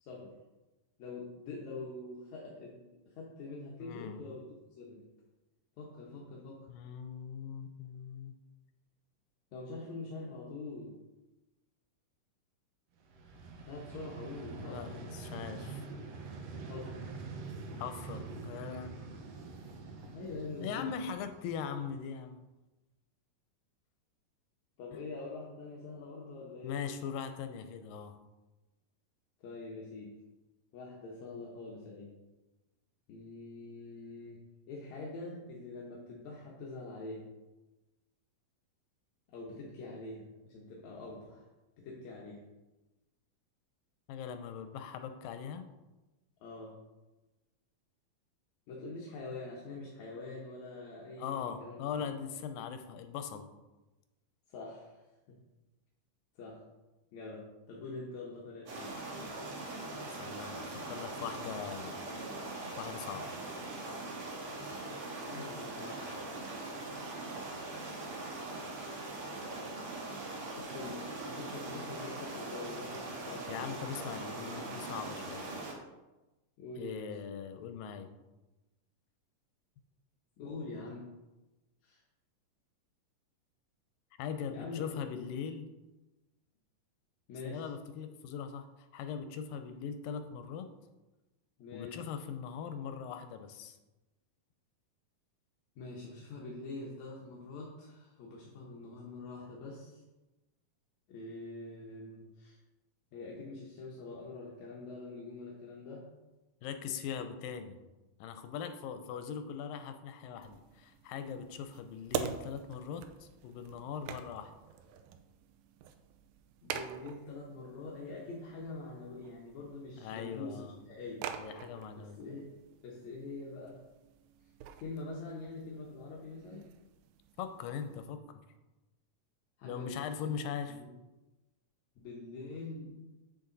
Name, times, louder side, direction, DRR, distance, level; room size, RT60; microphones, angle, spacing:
voice 1, 0.0-0.3 1.0-2.9 3.2-4.4 4.8-5.0 5.8-6.6 9.5-10.9 13.7-14.8 16.5-17.1 17.7-17.8 20.1-20.9 24.8-26.9 29.4-30.1 30.7-32.1 33.1-34.4 34.7-37.3 39.3-41.5 41.8-42.4 46.4-46.7 48.7-52.1 54.5-55.0 55.3-55.4 56.4-56.6 57.1-58.9 65.2-66.0 69.9-70.2 70.5-73.7 74.3-74.7 76.6-77.2 80.4-81.1 81.8-82.0 84.5-85.3 87.3-87.7 91.6-92.0 95.8-100.0 101.1-102.6 103.1-106.0 107.1-107.2 116.6-121.3 122.0-122.5 122.8-123.8 124.8-126.7 129.6-130.0 130.2-130.3 130.7-130.9 132.0-133.0, left 3 dB, 65° left, -4 dB, 2.3 m, -44 dB
voice 2, 3.8-4.2 6.7-8.3 14.5-15.9 17.7-18.9 20.6-22.5 24.9-25.0 26.6-28.2 44.1-45.6 51.2-53.5 60.1-62.0 62.7-63.3 73.5-75.5 76.8-78.1 84.2-85.7 87.4-90.7 91.7-93.8 106.6-107.8 108.2-114.5 120.0-120.8 121.4-122.2 127.4-128.4 129.6-130.8, left 7 dB, 85° left, 8 dB, 2.4 m, -41 dB
Vehicle, 13.0-22.0, right 3 dB, 65° right, 1.6 m, -45 dB
sound 1, 58.7-75.7, right 2 dB, 50° right, 2.0 m, -41 dB
sound 2, 110.4-128.0, right 8 dB, 90° right, 2.3 m, -46 dB
8.0 x 6.9 x 4.0 m, 1.1 s
omnidirectional pair, 3.9 m